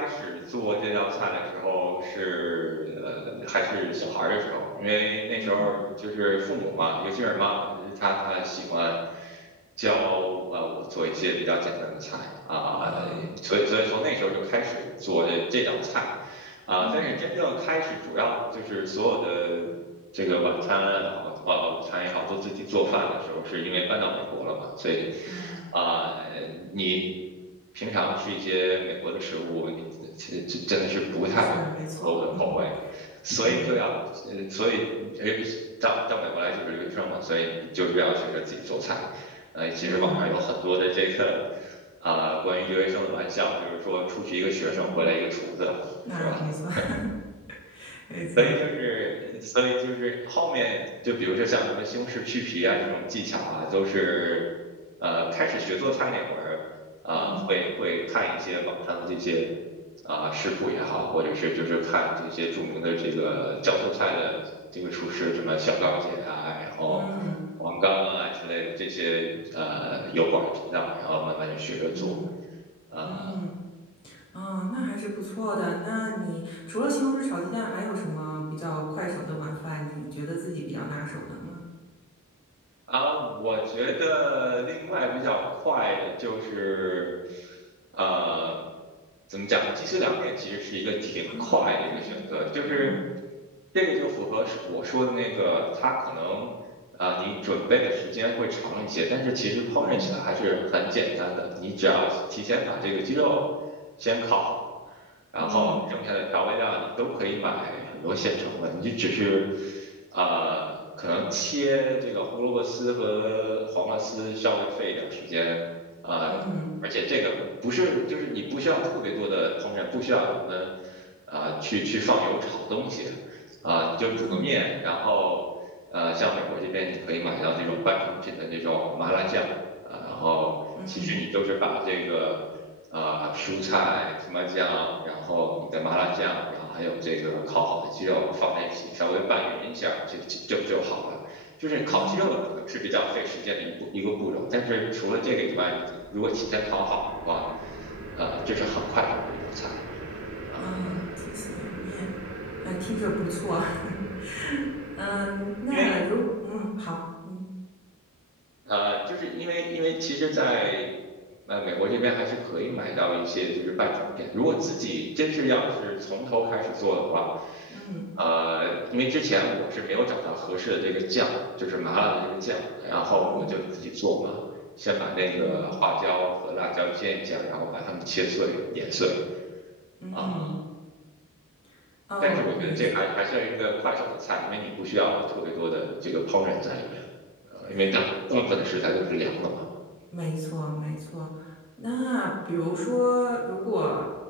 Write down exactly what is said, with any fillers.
开始做这道菜的时候是呃还是小孩儿的时候，因为那时候就是父母嘛，尤其是妈妈，她她喜欢教呃我做一些比较简单的菜啊，所以所以从那时候就开始做这这道菜啊，但是真正开始主要就是所有的这个晚餐啊，呃午餐也好，都自己做饭的时候，是因为搬到美国了嘛，所以啊你。平常吃一些美国的食物，你其实真的是不太合我的口味，所以就要，所以到到美国来就是留学生嘛，所以就是要学着自己做菜。呃，其实网上有很多的这个啊、呃、关于留学生的玩笑，就是说出去一个学生，回来一个厨子，是吧？所以就是，所以就是后面就比如说像什么西红柿去皮啊这种技巧啊，都是呃开始学做菜那会儿。啊、呃，会会看一些网上的这些啊、呃、食谱也好，或者是就是看这些著名的这个教做菜的这个厨师，什么小刚姐啊，然后王刚啊之类的这些呃油管频道，然后慢慢就学着做，啊、呃。嗯，哦，那还是不错的。那你除了西红柿炒鸡蛋，还有什么比较快手的晚饭，你觉得自己比较拿手的呢？啊，我觉得另外比较快的就是，呃，怎么讲？鸡丝凉面其实是一个挺快的一个选择，就是这个就符合我说的那个，它可能啊、呃、你准备的时间会长一些，但是其实烹饪起来还是很简单的。你只要提前把这个鸡肉先烤好，然后剩下的调味料你都可以买很多现成的，你就只是啊。呃可能切这个胡萝卜丝和黄瓜丝稍微费一点时间啊、呃，而且这个不是就是你不需要特别多的烹饪，不需要我们啊去去放油炒东西啊、呃，就煮个面，然后呃像美国这边你可以买到那种半成品的那种麻辣酱啊、呃，然后其实你都是把这个啊、呃、蔬菜、芝麻酱，然后你的麻辣酱。还有这个烤好的鸡肉放在一起，稍微拌匀一下就就就好了。就是烤鸡肉是比较费时间的一步一个步骤，但是除了这个以外，如果提前烤好的话，呃，这是很快手的一道菜。啊，鸡丝面，哎，听着不错。嗯，那如嗯好，嗯。呃，就是因为因为其实在。呃，美国这边还是可以买到一些就是半成品。如果自己真是要是从头开始做的话，嗯，呃，因为之前我是没有找到合适的这个酱，就是麻辣的这个酱，然后我就自己做嘛，先把那个花椒和辣椒煎一下，然后把它们切碎、碾碎，啊、呃。但是我觉得这还还是一个快手的菜，因为你不需要特别多的这个烹饪在里面，呃，因为大部分的食材都是凉的嘛。没错，没错。那比如说，如果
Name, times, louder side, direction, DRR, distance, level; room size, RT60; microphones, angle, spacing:
voice 1, 0.0-9.4 9.8-19.7 20.1-27.1 27.7-31.6 32.0-35.5 35.8-45.9 46.2-46.4 48.4-54.4 55.0-56.6 57.0-59.5 60.0-64.4 64.7-67.0 67.6-72.1 72.9-73.3 82.9-87.5 87.9-88.6 89.3-92.9 93.7-96.5 96.9-103.4 104.0-104.7 105.3-115.7 116.0-116.4 116.8-125.4 125.9-129.5 129.9-130.5 130.9-132.4 132.9-145.8 146.1-149.8 150.5-150.9 155.7-155.9 158.7-160.9 161.5-167.8 168.2-171.3 171.6-174.4 174.8-179.2 180.1-180.5 182.2-187.0 187.5-189.7, right 1 dB, 50° right, -7 dB, 3.0 m, -27 dB
voice 2, 5.3-5.7 12.8-13.3 16.8-17.0 25.3-25.7 31.5-32.4 33.4-33.7 39.8-40.2 44.7-45.0 46.0-47.1 47.5-48.5 57.1-57.4 66.9-67.4 71.9-72.3 73.0-73.5 74.0-81.6 91.3-91.5 91.9-92.4 92.6-93.0 99.8-100.1 105.4-105.8 116.3-116.7 124.1-124.5 130.8-131.2 141.9-142.3 150.6-154.7 155.0-157.5 167.7-168.0 173.2-173.5 175.3-175.6 180.0-180.6 181.6-181.8 182.1-182.8 187.6-187.8 190.1-194.0, equal, 25° left, -4 dB, 6.1 m, -32 dB
sound 1, 145.5-156.8, right 1 dB, 80° right, 3.2 m, -39 dB
23.0 x 13.0 x 4.7 m, 1.3 s
head